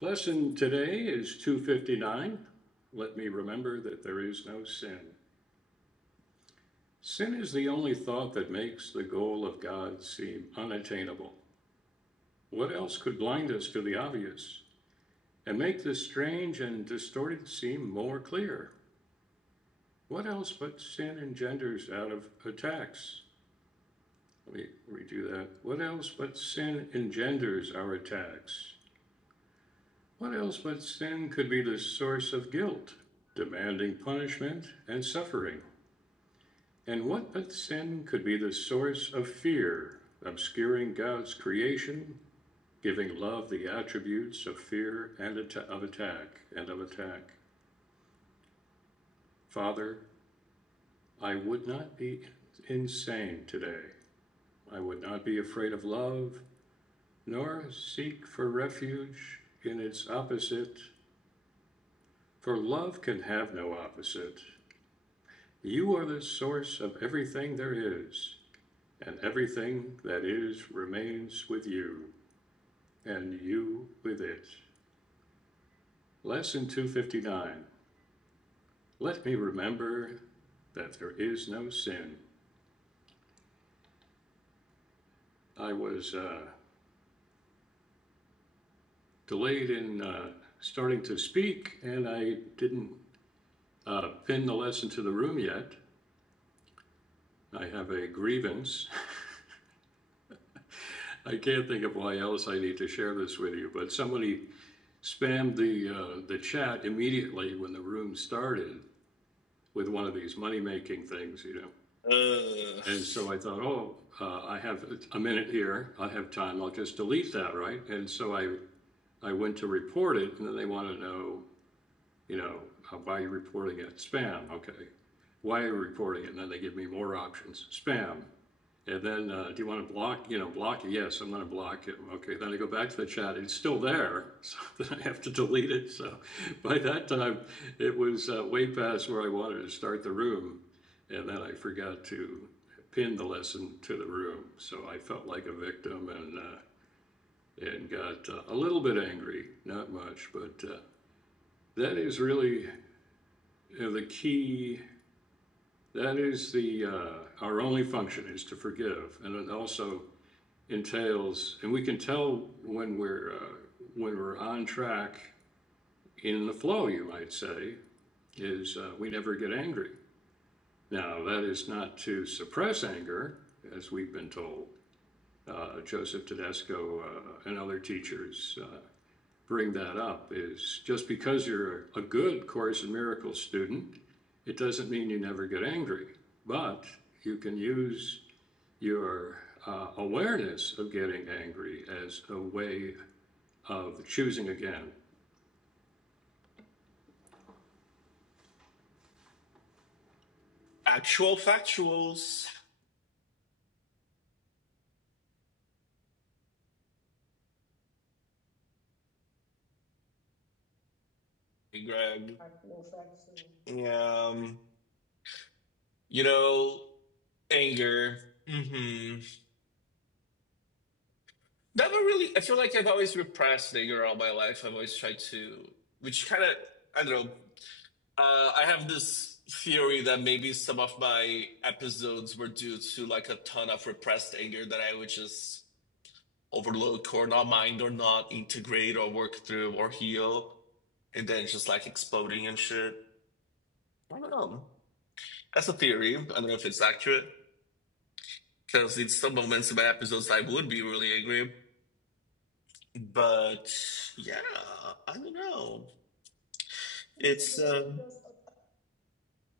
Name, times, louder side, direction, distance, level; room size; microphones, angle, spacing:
voice 1, 0.0-2.4 2.9-5.1 7.0-11.4 12.5-14.6 15.5-18.7 20.1-23.2 24.5-28.8 30.2-33.0 33.4-35.7 36.9-42.2 42.8-47.2 49.5-50.0 51.2-52.3 52.6-53.9 54.7-56.4 57.3-60.9 62.4-64.6 65.3-68.4 69.0-72.1 73.0-74.6 76.2-77.7 79.0-80.2 80.7-82.3 85.6-86.6 89.3-93.0 93.9-95.8 97.5-99.6 100.3-100.4 100.7-104.8 105.0-108.9 109.7-111.7 112.8-118.6 119.2-121.5 122.3-124.9 125.4-128.3 128.9-140.6 141.1-146.6 147.6-150.8 151.8-152.8 153.7-154.9 155.9-160.1 160.7-165.3 166.2-167.8 168.4-169.9 170.9-173.3 173.6-174.7 175.5-178.9 179.5-183.9 184.5-186.1 186.4-188.2 188.8-193.1 193.6-194.9 197.3-197.6, equal, 5° right, 0.7 m, -35 dB
voice 2, 112.0-113.2 200.9-202.6 211.7-212.4 213.7-214.6 215.3-215.4 216.1-216.8 217.5-218.2 218.5-219.4 221.7-225.7 226.0-226.6 226.9-227.3 227.6-227.8 228.2-235.6 236.5-240.5 241.1-242.9 244.1-244.6 245.2-247.3 248.2-248.4 248.7-251.5 252.9-255.9 256.7-258.0, left 4 dB, 80° left, 0.6 m, -29 dB
voice 3, 212.4-213.6 257.2-258.5, left 1 dB, 20° left, 2.0 m, -49 dB
21.0 x 8.4 x 7.1 m
head